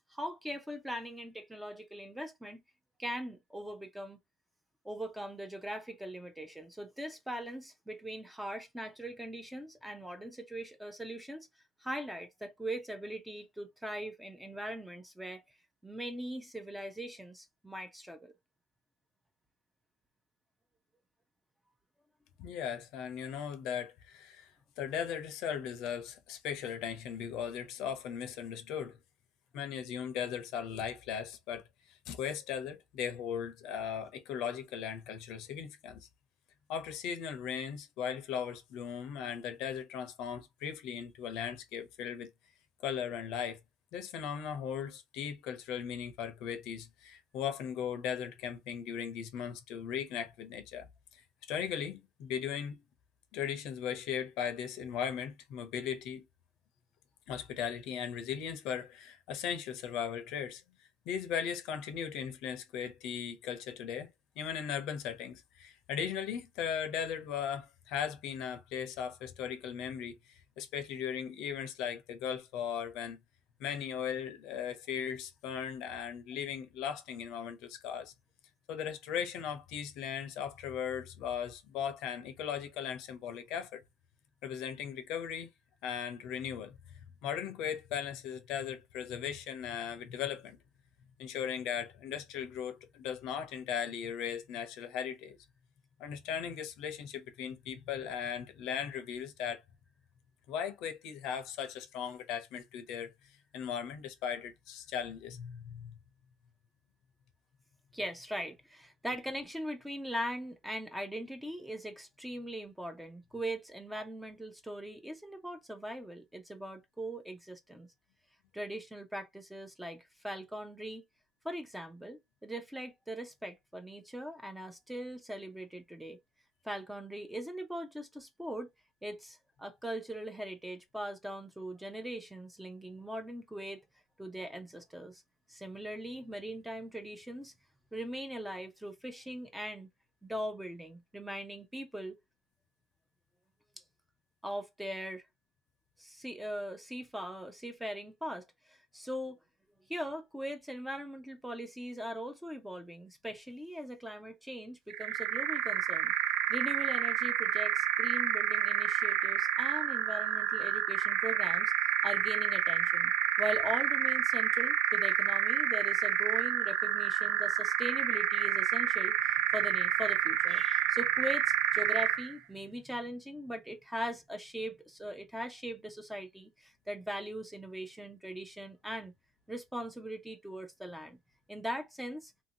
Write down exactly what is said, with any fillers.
how careful planning and technological investment can over become overcome the geographical limitations. So, this balance between harsh natural conditions and modern situation, uh, solutions highlights the Kuwait's ability to thrive in environments where many civilizations might struggle. Yes, and you know that the desert itself deserves special attention because it's often misunderstood. Many assume deserts are lifeless, but Quest Desert they hold uh, ecological and cultural significance. After seasonal rains, wildflowers bloom, and the desert transforms briefly into a landscape filled with color and life. This phenomenon holds deep cultural meaning for Kuwaitis, who often go desert camping during these months to reconnect with nature. Historically, Bedouin traditions were shaped by this environment. Mobility, hospitality, and resilience were essential survival traits. These values continue to influence Kuwaiti culture today, even in urban settings. Additionally, the desert wa- has been a place of historical memory, especially during events like the Gulf War, when many oil uh, fields burned and leaving lasting environmental scars. So, the restoration of these lands afterwards was both an ecological and symbolic effort representing recovery and renewal. Modern Kuwait balances desert preservation uh, with development, ensuring that industrial growth does not entirely erase natural heritage. Understanding this relationship between people and land reveals that why Kuwaitis have such a strong attachment to their environment despite its challenges. Yes, right. That connection between land and identity is extremely important. Kuwait's environmental story isn't about survival, it's about coexistence. Traditional practices like falconry, for example, reflect the respect for nature and are still celebrated today. Falconry isn't about just a sport, it's a cultural heritage passed down through generations, linking modern Kuwait to their ancestors. Similarly, maritime traditions remain alive through fishing and dhow building, reminding people of their sea, uh, seafa- seafaring past. So, here, Kuwait's environmental policies are also evolving, especially as a climate change becomes a global concern. Renewable energy projects, green building initiatives, and environmental education programs are gaining attention. While all remain central to the economy, there is a growing recognition that sustainability is essential for the need for the future. So Kuwait's geography may be challenging, but it has a shaped so it has shaped a society that values innovation, tradition, and responsibility towards the land. In that sense,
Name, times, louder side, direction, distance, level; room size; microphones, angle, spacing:
voice 1, 0.0-2.6 3.0-4.2 4.8-11.5 11.8-15.4 15.8-18.3 107.9-117.9 118.5-121.0 121.4-126.2 126.6-128.7 129.0-133.8 134.2-135.2 135.5-137.5 137.9-139.9 140.2-142.2 144.4-145.2 146.0-149.4 149.9-156.1 156.5-163.1 163.4-179.1 179.5-181.2 181.5-182.3, equal, 5° right, 0.6 m, -41 dB
voice 2, 22.4-24.5 24.8-29.0 29.5-31.6 31.9-36.1 36.7-42.3 42.8-43.6 43.9-51.2 51.5-52.8 53.3-56.2 57.3-60.6 61.1-64.1 64.4-73.2 73.6-78.1 78.7-83.8 84.4-85.5 85.8-90.6 91.2-95.4 96.0-99.6 100.5-103.1 103.5-106.0, left 8 dB, 60° left, 0.7 m, -38 dB
sound 1, 154.9-172.3, right 11 dB, 60° right, 0.5 m, -29 dB
3.0 x 2.7 x 2.8 m
cardioid pair, 145°, 0 cm